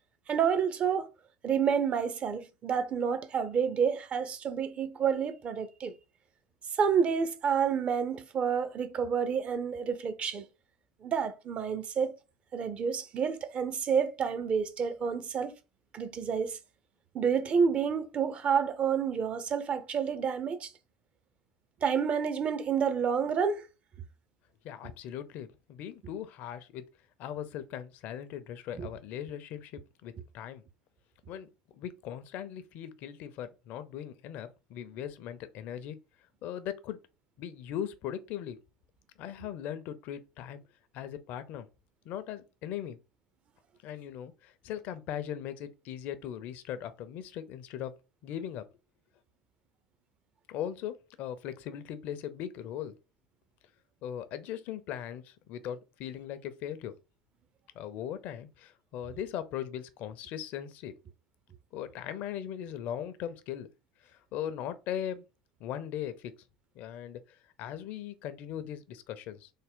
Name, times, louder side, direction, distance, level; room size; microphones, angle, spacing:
voice 1, 0.3-1.1 1.4-5.9 6.8-10.4 11.0-12.1 12.5-15.5 15.9-16.6 17.1-20.7 21.8-23.6 28.8-28.9, right 7 dB, 40° right, 0.6 m, -29 dB
voice 2, 24.6-26.8 27.2-30.6 31.3-31.5 31.8-36.0 36.4-37.0 37.4-38.6 39.2-40.6 40.9-41.7 42.1-43.0 43.8-47.9 48.2-48.6 50.5-52.9 54.0-56.9 57.7-60.9 61.7-63.7 64.0-65.2 65.6-66.3 66.8-67.2 67.6-69.5, left 10 dB, 55° left, 0.5 m, -39 dB
3.5 x 2.1 x 3.6 m
hypercardioid pair, 85°, 3 cm